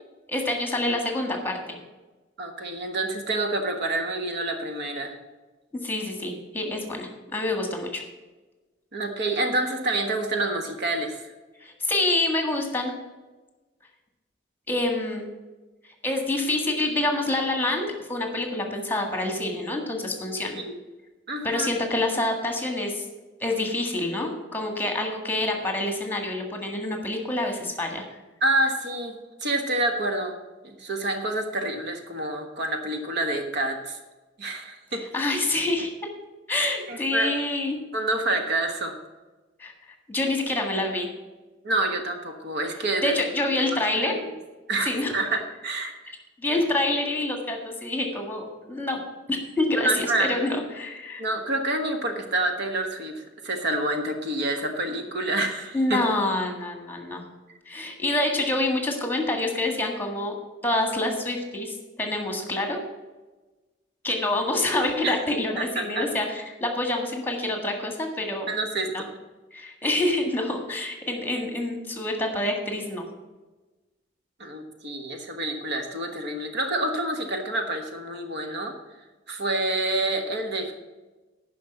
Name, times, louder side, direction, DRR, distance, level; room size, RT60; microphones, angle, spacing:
voice 1, 0.3-1.8 5.8-8.0 11.6-12.9 14.7-15.3 16.0-20.6 21.4-23.0 23.4-28.0 35.1-35.9 36.5-37.8 39.6-39.7 40.1-41.1 43.0-44.1 44.8-45.2 46.4-49.0 49.3-51.2 55.7-57.2 57.7-60.4 60.6-62.8 64.0-68.5 68.9-69.0 69.5-73.1, left 2 dB, 10° left, 3 dB, 1.7 m, -27 dB
voice 2, 2.4-5.2 8.9-11.2 20.6-20.8 21.3-21.7 28.4-30.3 30.6-34.0 34.4-35.0 36.5-37.4 37.9-39.0 41.6-43.8 44.0-44.2 44.7-46.2 49.8-50.4 51.2-56.0 65.0-65.2 65.6-66.1 68.5-69.1 74.4-78.7 79.3-80.7, right 2 dB, 60° right, 4 dB, 1.3 m, -28 dB
10.5 x 5.8 x 8.0 m, 1.2 s
head